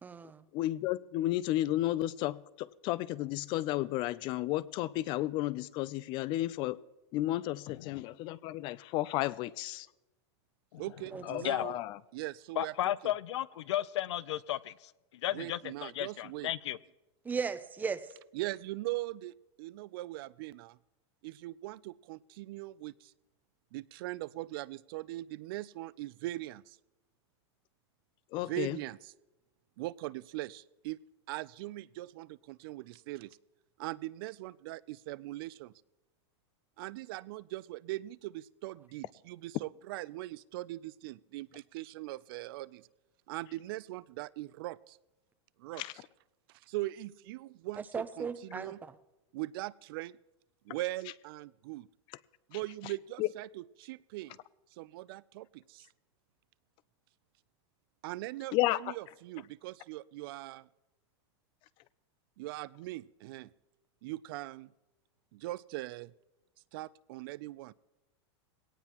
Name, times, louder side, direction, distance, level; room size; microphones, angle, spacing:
voice 1, 0.0-0.4 11.1-11.2 17.2-18.1 47.8-48.9, right 5 dB, 10° right, 0.6 m, -36 dB
voice 2, 0.5-6.8 7.1-9.9 11.3-11.9 28.3-28.8 45.8-45.9 53.2-53.3 58.5-58.8, left 16 dB, 35° left, 0.4 m, -32 dB
voice 3, 10.8-11.8 12.1-13.1 15.3-16.5 18.3-20.8 21.2-23.1 23.7-26.8 28.4-29.1 29.8-31.0 31.3-33.4 33.8-35.7 36.8-42.9 43.3-45.0 45.6-46.0 46.5-48.8 49.3-50.2 50.7-51.9 52.5-54.4 54.7-55.9 58.0-60.7 62.4-63.5 64.0-64.7 65.3-66.1 66.7-67.7, right 18 dB, 55° right, 0.4 m, -41 dB
voice 4, 12.6-14.7 15.2-16.8, left 13 dB, 90° left, 0.6 m, -34 dB
20.0 x 17.5 x 3.0 m
supercardioid pair, 150°, 14 cm